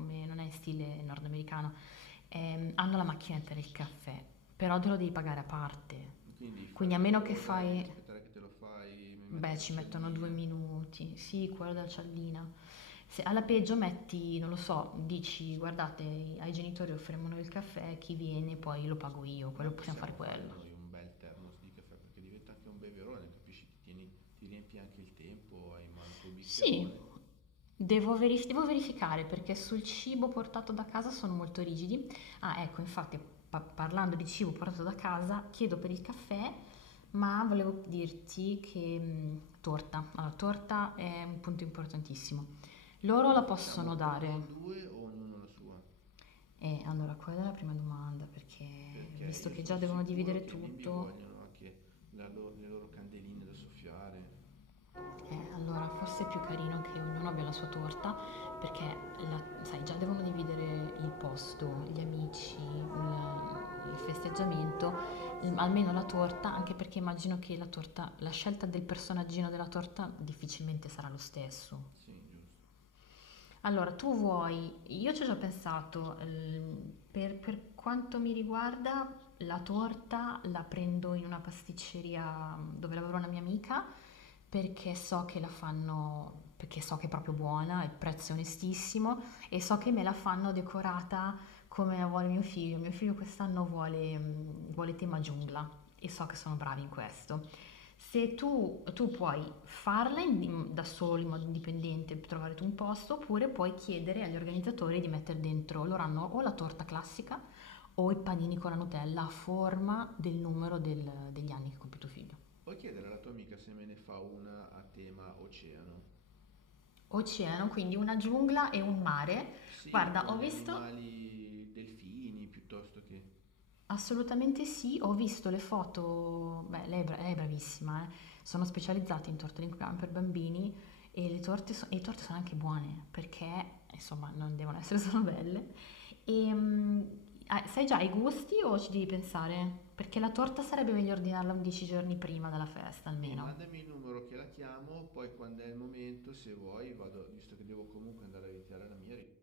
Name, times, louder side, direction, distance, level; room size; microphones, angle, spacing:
voice 1, 0.0-4.2 4.6-6.1 6.8-7.8 9.3-20.5 26.0-26.9 27.8-33.2 33.5-36.6 37.1-42.4 42.7-44.5 46.6-48.3 48.6-51.1 53.3-53.4 55.3-71.8 73.6-79.1 79.4-84.0 84.5-86.3 86.7-95.7 96.0-97.9 98.1-111.7 112.0-112.3 117.1-120.9 123.9-130.8 131.2-137.1 137.5-143.5, left 7 dB, 70° left, 0.8 m, -36 dB
voice 2, 6.2-10.4 11.3-12.3 19.5-24.1 24.4-27.1 43.0-45.9 48.5-48.6 48.9-54.4 71.9-72.5 112.7-116.1 119.7-123.3 143.2-149.2, right 4 dB, 55° right, 1.4 m, -49 dB
sound 1, 54.9-66.7, equal, 10° left, 4.0 m, -44 dB
16.0 x 10.0 x 2.6 m
wide cardioid pair, 65°, 33 cm